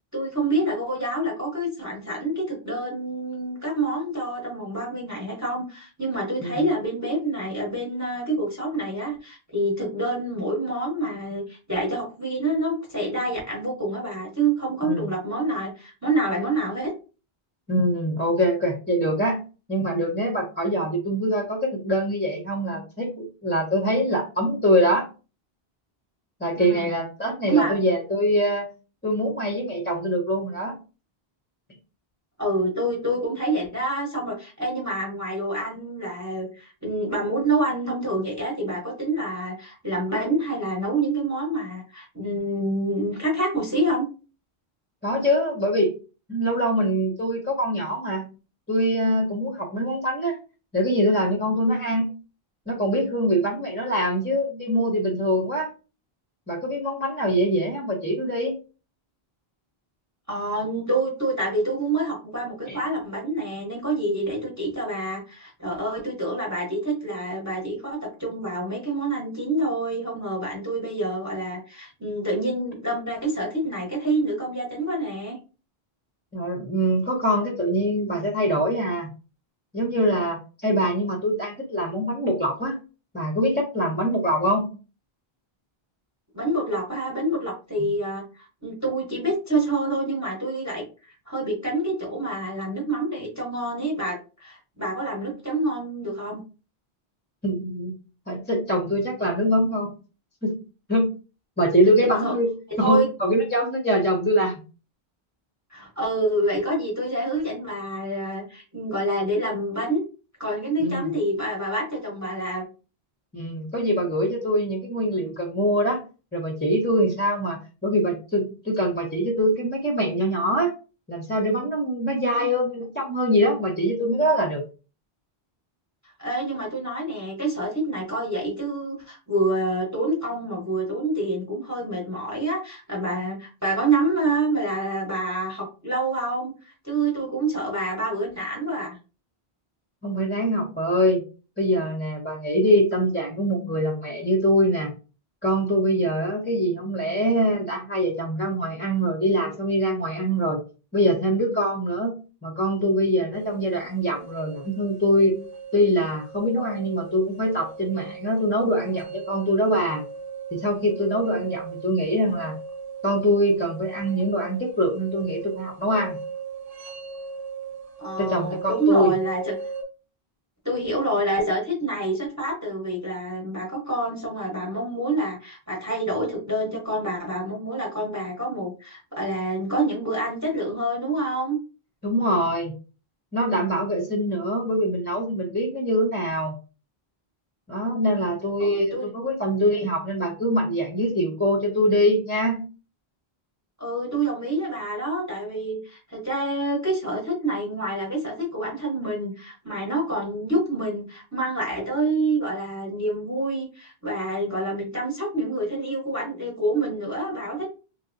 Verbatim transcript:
Tui không biết là cô giáo là có cái soạn sẵn cái thực đơn các món cho trong vòng ba mươi ngày hay không? Nhưng mà tui thấy là bên bếp này ở bên, a, cái workshop này á, thì thực đơn mỗi món mà dạy cho học viên á, nó sẽ đa dạng vô cùng á bà, chứ không có trùng Ừm, lặp món nào món nào lại món nào hết. ừm, ok ok vậy được á, nhưng mà được nếu bà hỏi dò thì tôi cứ coi có cái thực đơn như vậy không là thấy là tôi thấy là ấm tôi đó. Là kỳ này Ừm, là Tết này nhưng là tôi mà về tôi ờ, tôi muốn may với mẹ chồng tôi được luôn rồi đó. ừ, tôi tôi cũng thấy vậy đó. Xong rồi ê, nhưng mà ngoài đồ ăn là, ừm, bà muốn nấu ăn thông thường vậy á, thì bà có tính là làm bánh hay là nấu những cái món mà, ừm, khác khác một xí không? Có chứ, bởi vì lâu lâu mình tôi có con nhỏ mà tôi ờ, cũng muốn học mấy món bánh á, để cái gì tôi làm cho con tôi nó ăn, nó còn biết hương vị bánh mẹ nó làm chứ đi mua thì bình thường quá. Bà có biết món bánh nào dễ dễ không, bà chỉ tôi đi. Ờ, tôi tôi tại vì tôi cũng mới học qua một cái khóa làm bánh nè, nên có gì thì để tôi chỉ cho bà. Trời ơi, tôi tưởng là bà chỉ thích là bà chỉ có tập trung vào mấy cái món ăn chính thôi, không ngờ bạn tôi bây giờ gọi là, ừ, tự nhiên đâm ra cái sở thích này, cái thấy nữ công gia chánh quá nè. Rồi, ừm, có con cái tự nhiên bà sẽ thay đổi à, giống như là ê bà, nhưng mà tôi đang thích làm món bánh bột lọc á, bà có biết cách làm bánh bột lọc không? Bánh bột lọc ha, bánh bột lọc thì, à, tôi chỉ biết sơ sơ thôi, nhưng mà tôi lại hơi bị cánh cái chỗ mà làm nước mắm để cho ngon ấy. Bà bà có làm nước chấm ngon được không? Ch- chồng tôi chắc làm nước mắm ngon. Bà chỉ tôi cái bánh thôi, Thì thôi. còn cái nước chấm nó nhờ chồng tôi làm. Ừ, vậy có gì tôi sẽ hướng dẫn bà, à, gọi là để làm bánh. Còn cái nước chấm Ừ. thì bà bà bắt cho chồng bà làm. Ừ, có gì bà gửi cho tôi những cái nguyên liệu cần mua đó, rồi bà chỉ tôi làm sao mà, bởi vì bà tôi, tôi cần bà chỉ cho tôi cái mấy cái mẹo nhỏ nhỏ á, làm sao để bánh nó nó dai hơn hay nó trong hơn gì đó, bà chỉ cho tôi mấy cái đó là được. Ê, nhưng mà tôi nói nè, cái sở thích này coi vậy chứ vừa tốn công mà vừa tốn tiền, cũng hơi mệt mỏi á. À, bà bà có nhắm, à, mà là bà học lâu không? Chứ tôi cũng sợ bà ba bữa nản quá à. Không phải ráng học bà ơi, bây giờ nè bà nghĩ đi, tâm trạng của một người làm mẹ như tôi nè, con tôi bây giờ á, cái gì không lẽ đã hai vợ chồng ra ngoài ăn rồi, đi làm xong đi ra ngoài ăn rồi, bây giờ thêm đứa con nữa, mà con tôi bây giờ nó trong giai đoạn ăn dặm rồi, bản thân tôi tuy là không biết nấu ăn nhưng mà tôi cũng phải tập trên mạng á, tôi nấu đồ ăn dặm cho con tôi đó bà. Thì sau khi tôi nấu đồ ăn dặm thì tôi nghĩ rằng là con tôi cần phải ăn những đồ ăn chất lượng, nên tôi nghĩ tôi phải học nấu ăn cho chồng cho Ờ, con đúng rồi, tôi. là tôi hiểu rồi, là sở thích này xuất phát từ việc là bà có con, xong rồi bà mong muốn là bà thay đổi thực đơn cho con bà bà mong muốn là con bà có một, gọi là có những bữa ăn chất lượng hơn, đúng không? Đúng rồi, nó đảm bảo vệ sinh nữa, bởi vì mình nấu thì mình biết nó như thế nào đó, nên là tôi ừ tôi tôi mới quyết tâm tôi đi học, nên bà cứ mạnh dạn giới thiệu cô cho tôi đi nha. ừ tôi đồng ý với bà đó, tại vì thật ra cái sở thích này ngoài là cái sở thích của bản thân mình, mà nó còn giúp mình mang lại tới, gọi là niềm vui, và gọi là mình chăm sóc những người thân yêu của bản của mình nữa. Bà có thích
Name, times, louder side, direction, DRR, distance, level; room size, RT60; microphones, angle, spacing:
voice 1, 0.1-16.9 26.6-26.9 27.5-27.8 32.4-44.1 60.3-75.4 86.3-96.4 102.0-102.3 102.8-103.1 105.7-110.0 110.4-112.7 122.4-122.5 126.2-139.0 168.0-169.5 170.6-181.6 188.6-189.1 193.8-207.7, right 2 dB, 20° right, -1 dB, 0.9 m, -27 dB
voice 2, 17.7-19.4 19.7-25.1 26.4-28.7 29.0-30.7 45.0-45.9 46.3-48.2 48.7-50.4 50.7-52.1 52.7-55.7 56.5-58.6 62.7-62.8 76.3-79.1 79.7-82.8 83.1-84.7 97.4-97.9 98.3-99.9 100.4-100.6 100.9-101.1 101.6-102.5 102.8-104.6 110.8-111.1 113.3-116.0 116.3-120.7 121.1-124.6 140.0-141.2 141.6-144.9 145.4-150.6 150.9-152.1 152.4-155.3 155.7-160.0 160.5-162.5 163.0-166.2 168.2-169.1 182.0-182.7 183.3-186.5 187.7-192.6, equal, 10° left, 0 dB, 0.6 m, -23 dB
sound 1, 153.3-169.8, right 5 dB, 45° right, 0.5 m, -39 dB
3.4 x 2.8 x 2.5 m, 0.33 s
omnidirectional pair, 1.0 m